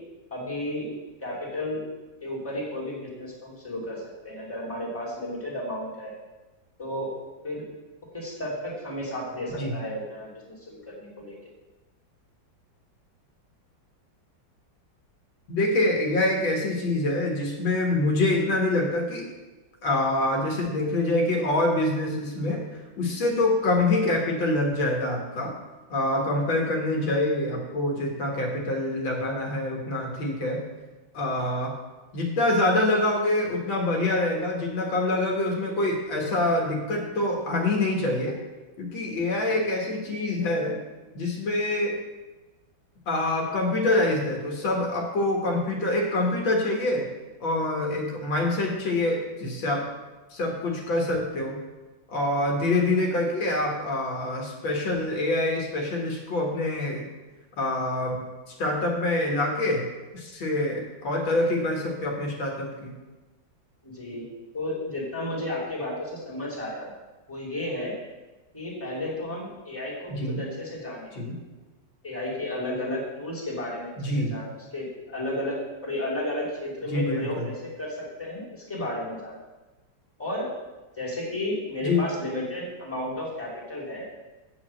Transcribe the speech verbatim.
अभी कैपिटल के ऊपर ही कोई भी बिजनेस को हम शुरू कर सकते हैं। अगर हमारे पास लिमिटेड अमाउंट है तो फिर वो किस स्तर तक हमें साथ दे सकता है बिजनेस शुरू करने को लेके? देखिए, यह एक ऐसी चीज है जिसमें मुझे इतना नहीं लगता कि आ, जैसे देखा जाए कि और बिजनेसेस में उससे तो कम ही कैपिटल लग जाएगा आपका। कंपेयर करने जाए आपको जितना कैपिटल लगाना है उतना ठीक है। आ, जितना ज़्यादा लगाओगे उतना बढ़िया रहेगा, जितना कम लगाओगे उसमें कोई ऐसा दिक्कत तो आनी नहीं चाहिए, क्योंकि एआई एक ऐसी चीज़ है जिसमें कंप्यूटराइज्ड है। तो सब आपको कंप्यूटर एक कंप्यूटर चाहिए और एक माइंडसेट चाहिए जिससे आप सब कुछ कर सकते हो। और धीरे धीरे करके आप स्पेशल एआई स्पेशलिस्ट को अपने स्टार्टअप में लाके उससे और तरक्की कर सकते हो अपने स्टार्टअप की। जी, तो जितना मुझे आपकी बातों से समझ आया वो ये है कि पहले तो हम एआई को जी खुद अच्छे से जानें, जी एआई के अलग अलग टूल्स के बारे में अच्छे जी से जान, उसके अलग अलग अलग अलग क्षेत्र जी में प्रयोग बिल्कुल। कैसे कर सकते हैं इसके बारे में जान। और जैसे कि मेरे जी पास लिमिटेड अमाउंट ऑफ कैपिटल है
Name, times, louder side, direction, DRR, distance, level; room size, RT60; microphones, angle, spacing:
voice 1, 0.3-0.9 1.2-1.8 2.2-6.1 6.8-7.1 7.4-7.7 8.1-11.4 39.5-39.7 63.8-64.3 64.5-66.9 67.3-67.9 68.5-71.1 72.0-79.3 80.2-80.5 81.0-84.0, left 1 dB, 5° left, -5 dB, 2.6 m, -33 dB
voice 2, 15.5-19.3 19.8-22.6 23.0-25.5 25.9-30.6 31.1-31.7 32.1-38.4 38.8-40.8 41.2-42.0 43.1-47.1 47.4-49.8 50.3-51.6 52.1-57.1 57.6-58.2 58.6-59.8 60.1-62.9 70.1-70.4 71.1-71.3 74.0-74.3 76.9-77.5 81.8-82.0, left 2 dB, 75° left, 0 dB, 2.3 m, -25 dB
8.6 x 5.0 x 7.6 m, 1.2 s
omnidirectional pair, 2.1 m